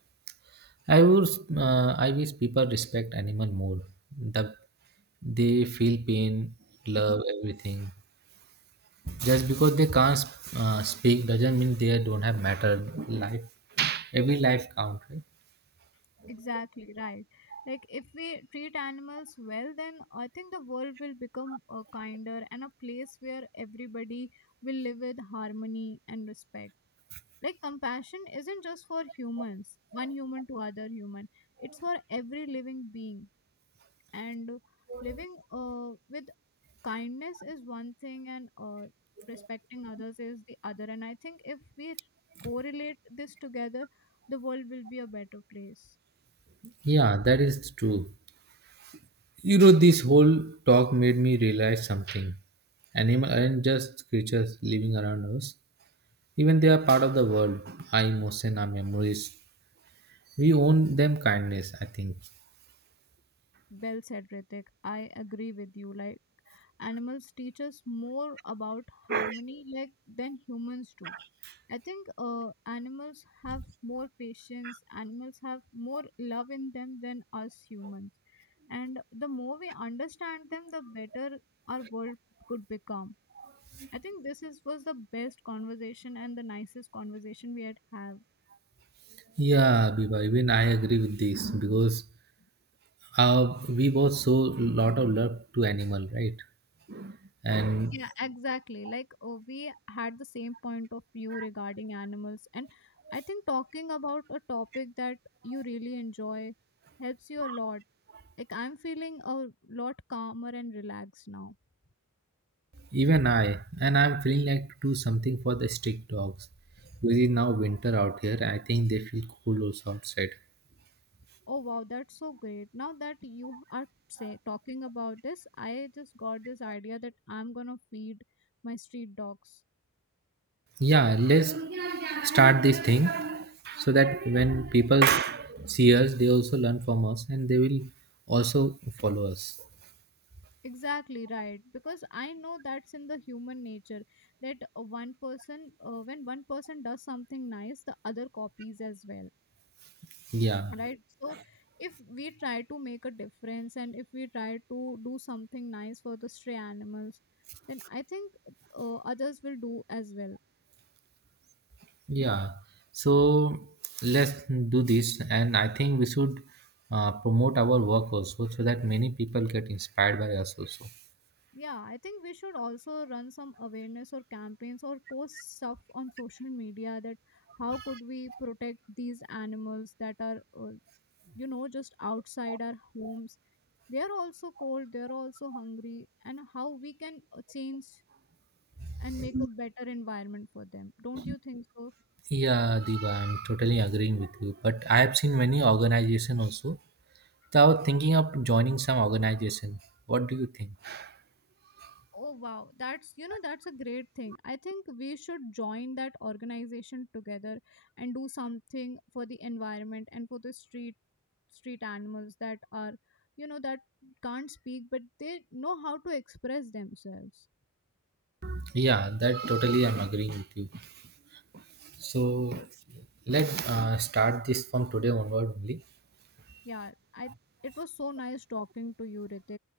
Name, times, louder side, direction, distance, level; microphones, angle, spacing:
voice 1, 0.9-3.8 4.1-4.6 5.2-6.5 6.8-7.9 9.1-13.5 13.8-15.2 34.9-35.1 46.8-48.1 49.4-52.3 52.9-55.5 56.4-59.3 60.4-62.1 69.1-69.4 71.0-71.2 74.6-74.7 83.8-83.9 89.4-92.0 93.1-96.4 96.9-97.2 97.4-98.0 101.3-101.5 107.4-107.6 112.9-116.3 117.0-120.4 130.8-137.9 138.3-139.5 150.3-150.7 162.1-162.6 162.9-163.7 164.0-166.4 166.9-170.9 182.5-182.6 189.2-189.5 191.2-191.3 192.3-196.8 197.5-199.8 200.1-201.1 201.8-201.9 218.4-220.9 221.5-221.6 222.0-222.7 223.3-225.8, right 3 dB, 50° right, 1.2 m, -25 dB
voice 2, 16.3-26.7 27.4-29.7 29.9-31.3 31.6-33.3 34.1-34.6 35.0-36.3 36.8-38.9 39.3-42.0 42.4-43.9 44.3-45.9 63.7-66.2 66.5-71.2 71.7-81.4 81.7-82.2 82.5-83.1 83.9-88.2 97.9-105.2 105.4-106.5 107.0-107.8 108.4-111.6 121.5-128.2 128.6-129.6 140.6-149.3 150.7-157.1 157.7-160.4 171.5-180.8 181.4-183.3 183.9-188.0 189.0-191.9 202.1-210.9 211.6-213.0 213.4-217.4 222.5-222.7 226.7-227.3 227.6-229.6, left 3 dB, 60° left, 3.4 m, -38 dB
head